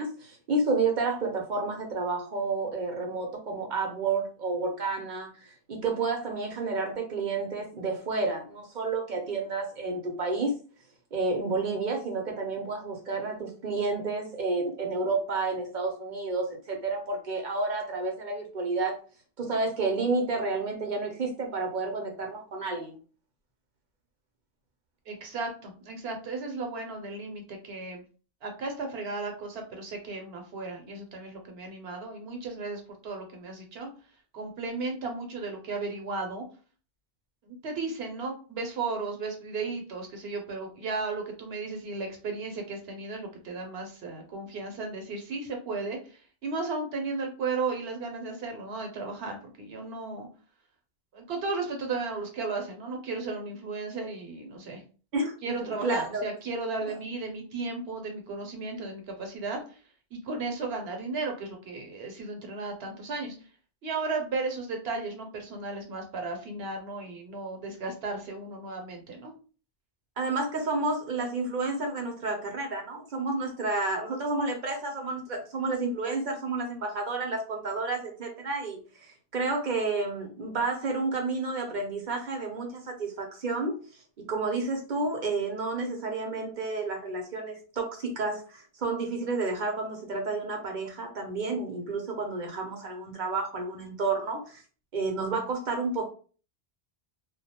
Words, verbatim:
y subirte a las plataformas de trabajo eh, remoto como Upwork o Workana, y que puedas también generarte clientes de fuera, no solo que atiendas en tu país, eh, en Bolivia, sino que también puedas buscar a tus clientes eh, en Europa, en Estados Unidos, etcétera, porque ahora a través de la virtualidad tú sabes que el límite realmente ya no existe para poder conectarnos con alguien. Exacto, exacto. Ese es lo bueno del límite, que acá está fregada la cosa, pero sé que hay una afuera y eso también es lo que me ha animado. Y muchas gracias por todo lo que me has dicho. Complementa mucho de lo que he averiguado. Te dicen, ¿no? Ves foros, ves videitos, qué sé yo, pero ya lo que tú me dices y la experiencia que has tenido es lo que te da más eh, confianza en decir sí se puede. Y más aún teniendo el cuero y las ganas de hacerlo, ¿no? De trabajar, porque yo no, con todo respeto también a los que lo hacen, ¿no? No quiero ser un influencer y no sé. Quiero trabajar, o Claro. sea, quiero dar de mí, de mi tiempo, de mi conocimiento, de mi capacidad y con eso ganar dinero, que es lo que he sido entrenada tantos años. Y ahora ver esos detalles, ¿no? Personales más para afinar, ¿no? Y no desgastarse uno nuevamente, ¿no? Además que somos las influencers de nuestra carrera, ¿no? Somos nuestra, nosotros somos la empresa, somos, nuestra, somos las influencers, somos las embajadoras, las contadoras, etcétera, y creo que va a ser un camino de aprendizaje, de mucha satisfacción, y como dices tú, eh, no necesariamente las relaciones tóxicas son difíciles de dejar cuando se trata de una pareja, también, incluso cuando dejamos algún trabajo, algún entorno, eh, nos va a costar un poco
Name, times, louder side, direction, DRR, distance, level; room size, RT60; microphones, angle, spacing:
voice 1, 0.0-10.5 11.1-19.0 19.4-23.0 55.1-56.2 56.9-57.0 70.2-83.7 84.2-94.6 94.9-96.1, right 3 dB, 55° right, 2 dB, 0.6 m, -30 dB
voice 2, 25.1-28.0 28.4-33.9 34.3-36.4 37.4-50.3 51.1-54.8 55.4-59.6 60.1-63.3 63.8-69.3, right 3 dB, 75° right, 3 dB, 0.9 m, -35 dB
2.3 x 2.1 x 2.8 m, 0.38 s
omnidirectional pair, 1.1 m